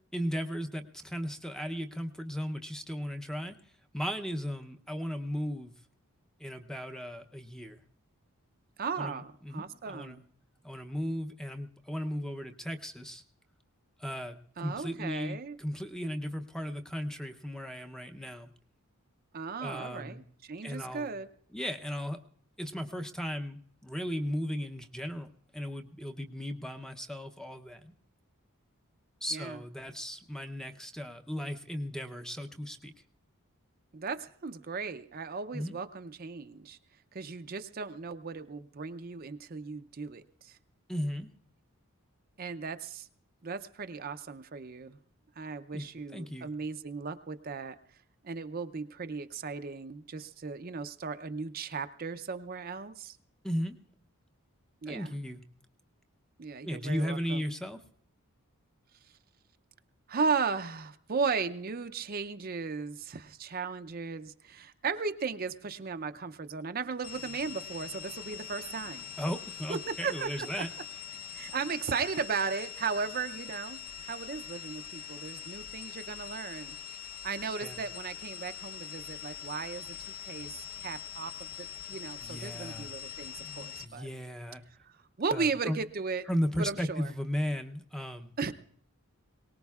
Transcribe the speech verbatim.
endeavors that's kind of still out of your comfort zone, but you still want to try. Mine is um I want to move in about uh, a year. Ah, I wanna, mm-hmm, awesome. I want to I want to move, and I'm, I want to move over to Texas, uh, completely okay. completely in a different part of the country from where I am right now. Oh, um, all right. Change is I'll, good. Yeah, and I'll. It's my first time really moving in general, and it would it'll be me by myself, all that. So yeah. that's my next uh, life endeavor, so to speak. That sounds great. I always mm-hmm. welcome change because you just don't know what it will bring you until you do it. Mm-hmm. And that's that's pretty awesome for you. I wish you, Thank you amazing luck with that. And it will be pretty exciting just to, you know, start a new chapter somewhere else. Mm-hmm. Yeah. Thank you. Yeah. Yeah. Do you have welcome. any yourself? Ah, boy, new changes, challenges. Everything is pushing me out of my comfort zone. I never lived with a man before, so this will be the first time. Oh, okay. Well, there's that. I'm excited about it. However, you know how it is living with people. There's new things you're going to learn. I noticed yeah. that when I came back home to visit, like, why is the toothpaste cap off of the, you know, so yeah. there's going to be little things, of course. But yeah. We'll uh, be able from, to get through it. From the perspective sure. of a man, um,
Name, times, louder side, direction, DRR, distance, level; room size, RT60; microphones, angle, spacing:
voice 1, 0.1-3.6 3.9-5.7 6.4-7.8 9.0-10.2 10.6-13.2 14.0-14.4 14.6-18.5 19.6-20.2 20.6-21.1 21.5-22.2 22.6-25.3 25.5-27.9 29.2-32.9 35.5-35.8 40.9-41.3 45.7-46.5 53.4-53.8 54.9-55.4 56.6-57.8 69.2-70.7 77.6-77.8 82.2-82.9 83.8-84.6 85.3-85.8 86.3-88.3, equal, 5° left, 6 dB, 0.6 m, -36 dB
voice 2, 8.8-10.2 14.6-15.6 19.3-21.3 29.3-29.6 33.9-36.8 37.1-40.6 42.4-43.1 43.4-45.0 45.4-47.8 48.2-53.2 54.8-55.1 56.4-57.5 60.1-69.0 69.7-70.3 71.3-76.7 77.2-81.5 81.9-84.1 84.8-84.9 85.2-86.3 86.6-87.1 88.4-88.5, right 5 dB, 40° right, 9 dB, 0.5 m, -36 dB
sound 1, 67.0-83.8, left 8 dB, 35° left, 0.8 m, -43 dB
23.0 x 18.5 x 2.4 m, 0.63 s
head